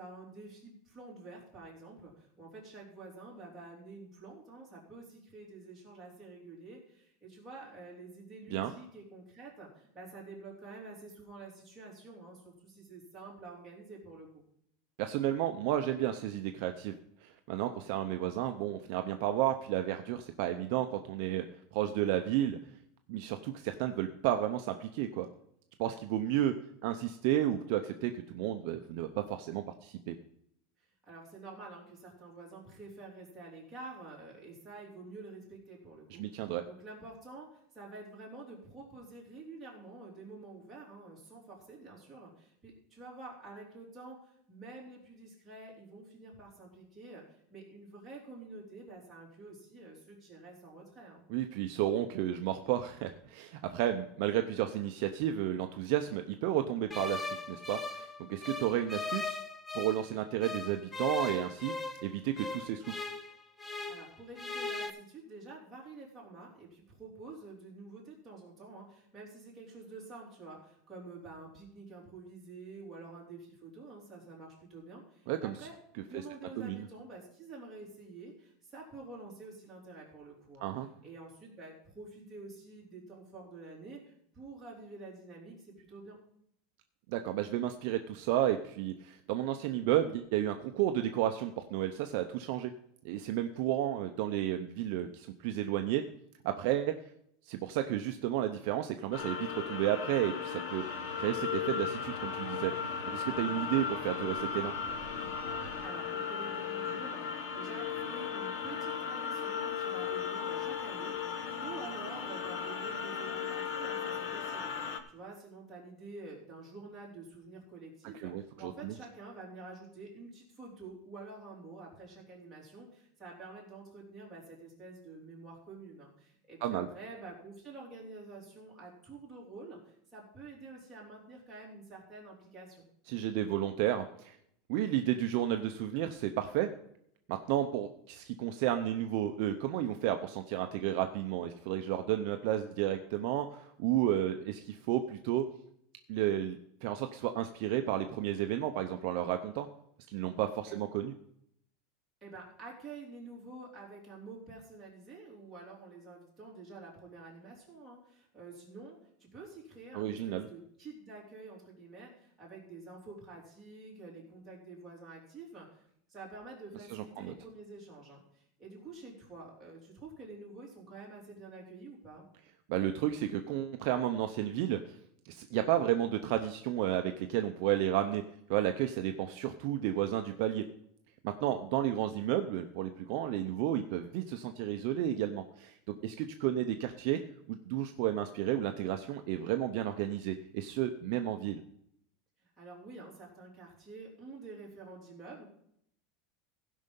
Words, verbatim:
Un défi plante verte, par exemple, où en fait chaque voisin bah, va amener une plante, hein. Ça peut aussi créer des échanges assez réguliers. Et tu vois, euh, les idées Bien. ludiques et concrètes, bah, ça débloque quand même assez souvent la situation, hein, surtout si c'est simple à organiser pour le coup. Personnellement, moi j'aime bien ces idées créatives. Maintenant, concernant mes voisins, bon, on finira bien par voir, puis la verdure, c'est pas évident quand on est proche de la ville, mais surtout que certains ne veulent pas vraiment s'impliquer, quoi. Je pense qu'il vaut mieux insister ou plutôt accepter que tout le monde euh, ne va pas forcément participer. Alors c'est normal hein, que certains voisins préfèrent rester à l'écart, euh, et ça, il vaut mieux le respecter pour le Je coup. m'y tiendrai. Donc l'important, ça va être vraiment de proposer régulièrement euh, des moments ouverts, hein, sans forcer bien sûr. Puis tu vas voir, avec le temps, même les plus discrets, ils vont finir par s'impliquer, euh, mais une vraie communauté, bah, ça inclut aussi euh, ceux qui restent en retrait, hein. Oui, puis ils sauront que je mords pas. Après, malgré plusieurs initiatives, euh, l'enthousiasme, il peut retomber par la suite, n'est-ce pas? Donc est-ce que tu aurais une astuce pour relancer l'intérêt des habitants et ainsi éviter que tout s'essouffle? Alors, pour éviter la lassitude, déjà, varie les formats et puis propose de nouveautés de temps en temps, hein, même si c'est quelque chose de simple, tu vois, comme euh, bah, un pique-nique improvisé ou alors un défi photo, hein, ça, ça marche plutôt bien. Ouais, Et comme ce après, que fait demander certaines aux communes. habitants bah, ce qu'ils aimeraient essayer, ça peut relancer aussi l'intérêt pour le coup, hein. Hein, hein. Et ensuite, bah, profiter aussi des temps forts de l'année pour raviver la dynamique, c'est plutôt bien. D'accord, bah, je vais m'inspirer de tout ça. Et puis, dans mon ancien immeuble, il y a eu un concours de décoration de porte-Noël. Ça, ça a tout changé. Et c'est même courant euh, dans les villes euh, qui sont plus éloignées. Après, c'est pour ça que justement, la différence, c'est que l'ambiance, elle est vite retombée après. Et puis, ça peut créer cet effet de lassitude, comme tu le disais. Est-ce que tu as une idée pour faire durer cet élan? Alors, pour que l'événement dure, déjà créer une petite tradition qui va revenir à chaque année, ou alors euh, d'organiser des événements mensuels, ça c'est possible. Tu vois, sinon tu as l'idée euh, d'un journal de souvenirs Ah collectifs que ouais, faut que où je en fait recommence. chacun va venir ajouter une petite photo ou alors un mot après chaque animation. Ça va permettre d'entretenir bah, cette espèce de mémoire commune, hein. Et Pas puis mal. après, bah, confier l'organisation à tour de rôle, ça peut aider aussi à maintenir quand même une certaine implication. Si j'ai des volontaires. Oui, l'idée du journal de souvenirs, c'est parfait. Maintenant, pour ce qui concerne les nouveaux, eux, comment ils vont faire pour se sentir intégrés rapidement? Est-ce qu'il faudrait que je leur donne ma place directement ou euh, est-ce qu'il faut plutôt le- faire en sorte qu'ils soient inspirés par les premiers événements, par exemple, en leur racontant, parce qu'ils ne l'ont pas forcément connu? Eh ben, accueille les nouveaux avec un mot personnalisé ou alors en les invitant déjà à la première animation, hein. Euh, sinon, tu peux aussi créer un espèce Original. de kit d'accueil, entre guillemets, avec des infos pratiques, euh, les contacts des voisins actifs. Ça va permettre de Ah, ça, j'en prends faciliter les note. premiers échanges, hein. Et du coup, chez toi, euh, tu trouves que les nouveaux, ils sont quand même assez bien accueillis ou pas? Bah, le truc, c'est que contrairement à mon ancienne ville, il n'y a pas vraiment de tradition euh, avec lesquelles on pourrait les ramener. Tu vois, l'accueil, ça dépend surtout des voisins du palier. Maintenant, dans les grands immeubles, pour les plus grands, les nouveaux, ils peuvent vite se sentir isolés également. Donc, est-ce que tu connais des quartiers où- d'où je pourrais m'inspirer, où l'intégration est vraiment bien organisée, et ce, même en ville? Alors oui, hein, certains quartiers ont des référents d'immeubles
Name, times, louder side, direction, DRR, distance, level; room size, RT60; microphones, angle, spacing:
voice 1, 0.0-14.4 31.0-51.2 63.9-80.7 81.0-86.2 105.8-132.9 150.7-150.8 152.2-172.2 192.4-195.4, right 3 dB, 10° right, -7 dB, 3.3 m, -49 dB
voice 2, 15.0-17.0 17.2-21.4 21.7-22.6 23.1-25.3 25.8-26.5 26.8-30.2 36.2-36.7 51.3-59.4 59.7-61.7 62.0-63.0 75.3-75.6 76.1-76.2 76.6-76.8 80.6-80.9 87.1-92.7 93.0-96.0 96.4-96.9 97.5-100.8 101.2-104.7 118.1-118.9 126.6-126.9 133.1-134.4 134.7-136.7 137.3-145.4 146.1-149.7 150.1-151.1 159.9-160.5 166.9-167.3 172.7-175.0 175.3-178.2 178.5-180.6 181.2-187.2 187.5-191.6, right 12 dB, 50° right, 6 dB, 0.6 m, -32 dB
sound 1, 56.9-60.1 60.4-64.1 64.4-64.9, left 3 dB, 5° left, 0.5 m, -38 dB
sound 2, 99.1-115.0, left 7 dB, 50° left, 1.0 m, -36 dB
sound 3, 100.7-105.9, left 1 dB, 65° left, 2.2 m, -49 dB
16.0 x 5.5 x 5.4 m, 0.71 s
supercardioid pair, 175°, 0 cm